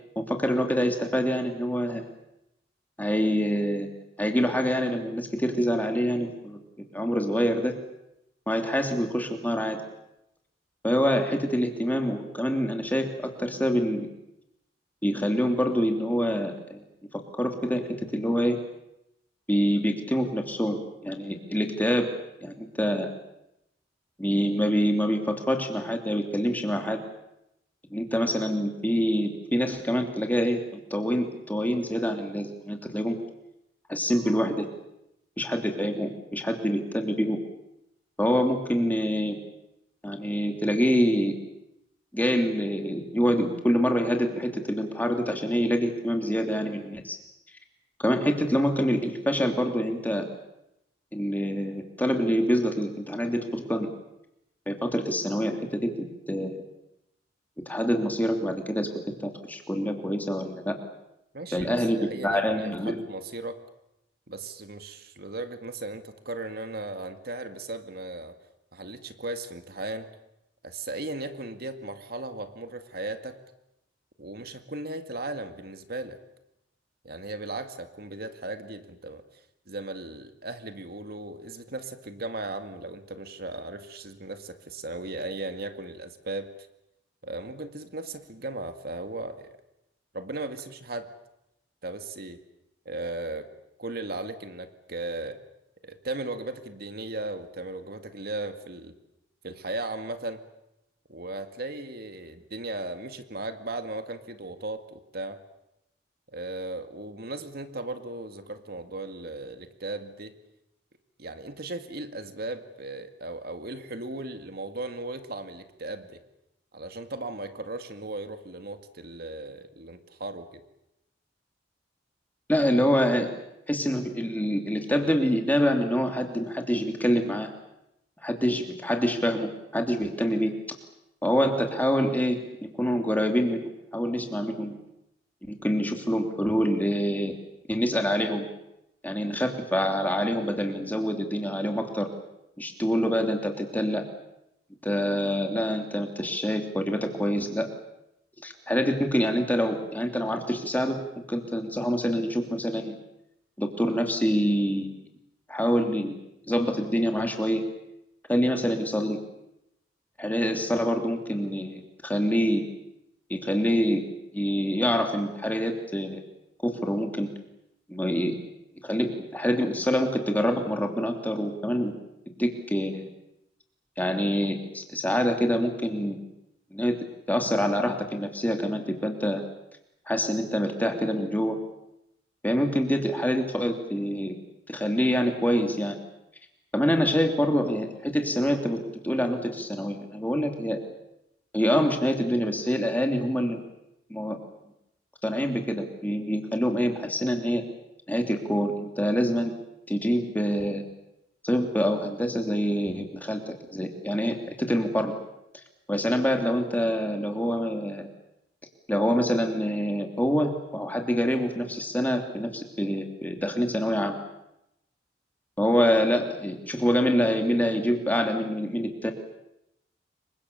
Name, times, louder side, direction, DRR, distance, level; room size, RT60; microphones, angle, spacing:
voice 1, 0.1-2.1 3.0-3.9 4.2-7.8 8.5-9.8 10.8-14.1 15.0-16.8 17.1-17.9 18.1-18.6 19.5-22.1 22.4-23.1 24.2-27.0 27.9-30.6 30.9-33.2 33.9-34.7 35.4-37.4 38.2-39.4 40.0-41.3 42.1-47.2 48.0-50.3 51.1-53.9 54.7-56.0 56.3-56.6 57.7-60.8 61.5-63.0 122.5-123.3 123.7-127.5 128.2-130.5 131.2-134.8 135.5-137.3 137.7-138.5 139.0-142.1 142.6-144.0 144.8-147.7 148.4-151.0 151.3-153.0 153.6-155.0 155.5-156.2 156.5-157.6 158.3-159.2 160.2-162.6 163.3-164.0 164.3-166.2 166.6-167.3 167.9-168.4 168.8-171.9 172.4-173.1 174.0-176.2 176.7-177.0 177.3-179.4 180.1-181.6 182.4-184.4 184.7-186.0 186.7-190.8 191.5-193.6 194.1-194.4 195.2-197.6 198.1-199.5 199.9-200.8 201.4-205.1 205.9-208.1 208.9-214.2 215.6-219.1, equal, 10° left, 4 dB, 3.0 m, -26 dB
voice 2, 61.3-63.6 64.3-68.3 68.7-70.1 70.6-73.4 74.2-76.2 77.0-79.2 79.7-86.5 87.2-89.5 90.1-91.1 91.8-92.4 92.9-93.5 93.8-95.4 95.8-98.9 99.4-100.4 101.1-105.4 106.3-110.3 111.2-116.2 116.7-120.6, right 2 dB, 55° right, 8 dB, 2.1 m, -36 dB
28.0 x 24.0 x 7.0 m, 0.85 s
head